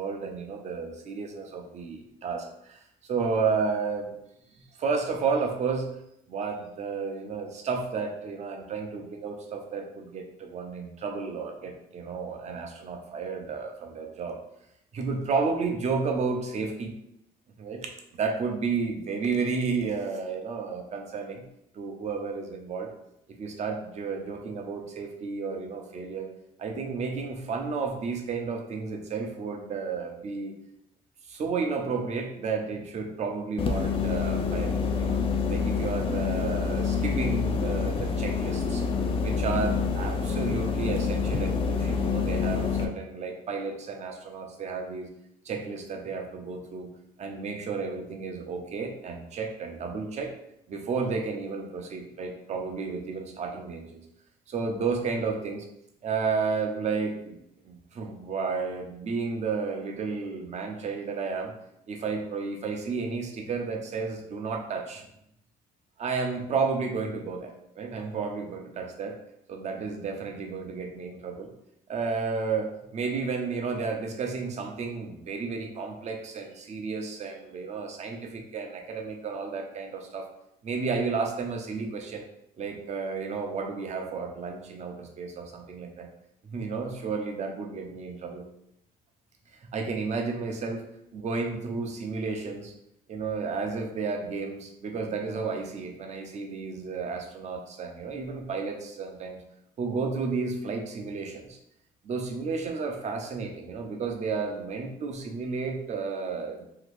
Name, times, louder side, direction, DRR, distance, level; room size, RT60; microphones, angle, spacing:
voice 1, 0.0-4.1 4.6-6.0 6.3-14.4 14.9-16.9 17.6-17.9 18.1-21.4 21.7-22.9 23.3-26.3 26.6-30.5 31.3-35.2 35.5-38.8 39.2-45.1 45.4-46.9 47.2-50.3 50.7-54.0 54.5-55.7 56.0-57.4 57.6-61.5 61.9-65.1 66.0-69.2 69.5-71.5 71.9-80.3 80.6-82.3 82.6-86.1 86.4-88.5 89.6-90.9 91.1-92.7 93.1-99.4 99.8-101.6 102.0-106.6, right 4 dB, 45° right, 3 dB, 0.6 m, -32 dB
sound 1, 33.6-42.8, left 5 dB, 30° left, 0.4 m, -27 dB
2.8 x 2.4 x 3.3 m, 0.78 s
cardioid pair, 110°, 17 cm